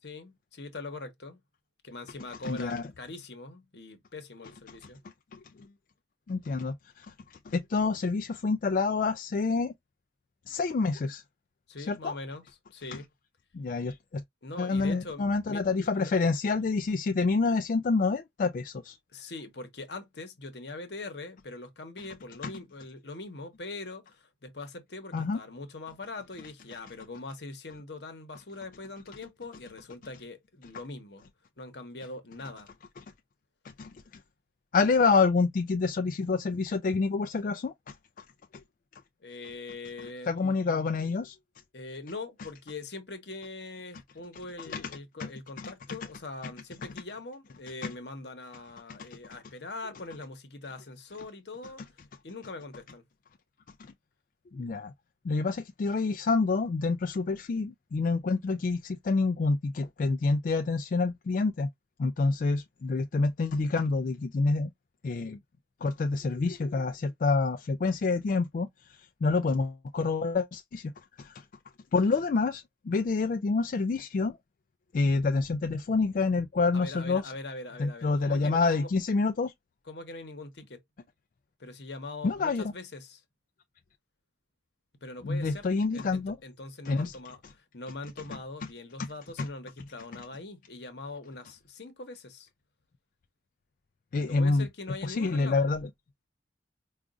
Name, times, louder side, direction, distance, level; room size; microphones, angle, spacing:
voice 1, 0.0-1.4 1.8-5.0 11.7-13.1 14.4-15.6 16.0-16.1 19.1-31.3 31.6-32.7 39.2-40.8 41.7-51.8 52.2-53.0 76.7-78.9 79.9-80.8 81.6-83.2 85.0-85.7 85.9-92.5 94.2-95.7, left 2 dB, 65° left, 1.0 m, -42 dB
voice 2, 2.4-2.9 5.3-5.4 6.3-9.7 10.5-11.2 11.8-12.1 13.5-14.2 14.6-19.0 22.4-22.5 25.1-25.4 33.0-33.1 33.8-33.9 34.7-38.2 40.3-41.4 44.7-44.8 45.2-45.3 45.6-45.7 47.8-47.9 48.9-49.1 54.5-54.9 55.2-61.7 62.0-64.7 65.0-65.4 65.8-70.9 71.2-71.4 71.9-74.4 74.9-77.3 77.8-79.5 82.2-82.7 85.2-86.4 86.8-87.2 89.0-89.1 89.4-89.5 94.1-94.7 95.0-95.9, left 4 dB, 50° left, 0.3 m, -28 dB
5.0 x 2.4 x 2.4 m
head